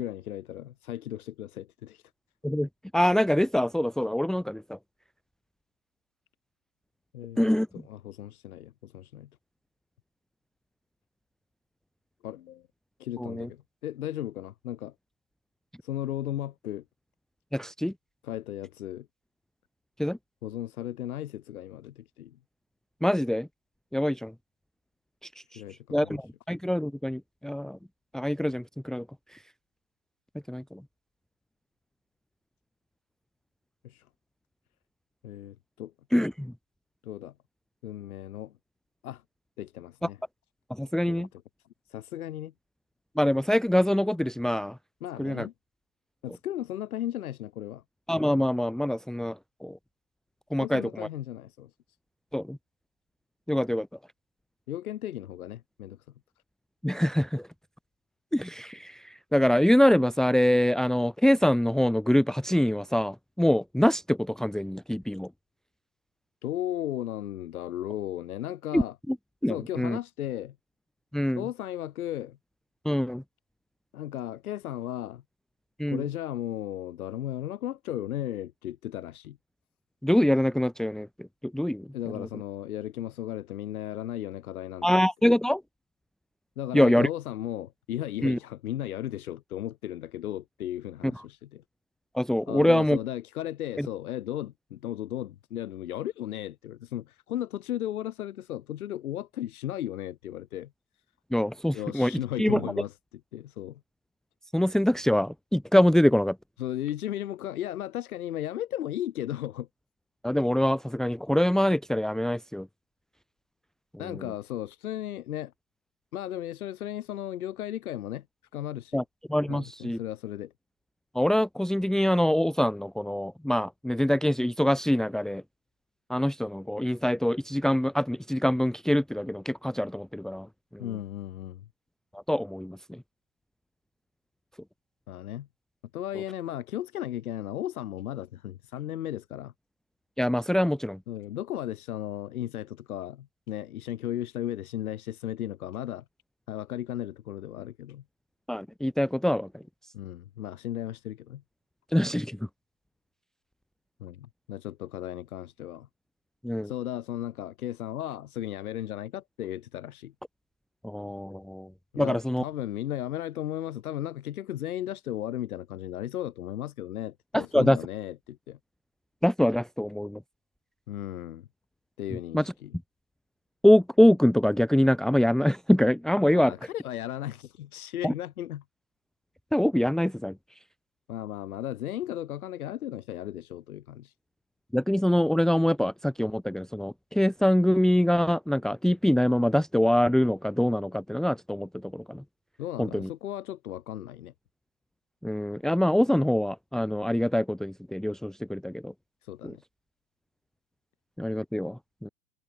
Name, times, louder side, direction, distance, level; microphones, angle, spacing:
voice 1, 0.0-2.0 7.1-7.5 7.7-9.3 12.2-12.6 13.0-14.9 15.8-16.8 18.2-19.1 20.4-22.4 25.5-26.1 33.8-34.0 35.2-35.9 37.0-37.3 37.8-38.5 39.0-39.2 39.6-40.2 41.1-41.4 41.9-42.5 45.0-45.5 46.2-47.8 50.6-51.7 54.7-56.0 66.4-69.0 69.5-70.5 71.4-72.4 73.9-75.2 75.9-79.4 81.9-85.0 86.6-91.6 92.5-100.7 101.7-102.9 103.3-103.8 106.6-109.7 114.0-115.5 116.1-118.2 118.5-119.0 119.5-120.5 130.8-131.6 135.1-135.5 135.9-139.5 141.1-146.0 146.5-148.0 149.9-151.4 154.0-155.9 156.6-160.1 161.9-168.6 170.9-171.5 172.0-172.7 176.3-178.6 181.1-184.1 192.6-194.3 199.2-199.6, left 12 dB, 70° left, 7.7 m, -35 dB
voice 2, 2.4-4.8 7.4-7.7 13.2-13.5 17.5-17.9 20.0-20.2 23.0-23.5 23.9-24.3 25.5-25.6 25.9-27.8 28.1-29.0 30.5-30.8 36.1-36.5 40.7-41.3 43.2-44.8 45.2-45.5 48.1-49.8 50.5-51.1 52.3-52.6 53.5-53.9 56.8-57.5 58.3-65.3 68.7-69.2 69.4-70.0 71.1-71.4 72.9-73.2 75.8-76.0 80.0-81.3 81.5-81.9 82.2-82.3 84.8-85.6 86.7-87.1 88.2-88.4 92.1-93.0 93.8-93.9 101.3-102.1 102.4-102.7 104.5-106.4 110.2-112.7 114.1-114.2 118.9-119.0 119.3-120.0 121.1-125.4 126.1-130.5 130.7-130.8 132.1-133.0 140.2-141.0 148.5-149.5 151.9-152.4 156.4-156.7 160.8-161.7 162.0-162.4 167.3-167.8 169.2-170.2 172.3-172.4 173.6-176.5 178.0-178.1 179.5-180.3 184.7-192.2 192.8-193.1 195.2-198.9 199.4-199.5 201.2-202.1, left 1 dB, ahead, 2.1 m, -24 dB
hypercardioid pair, 130°, 45 cm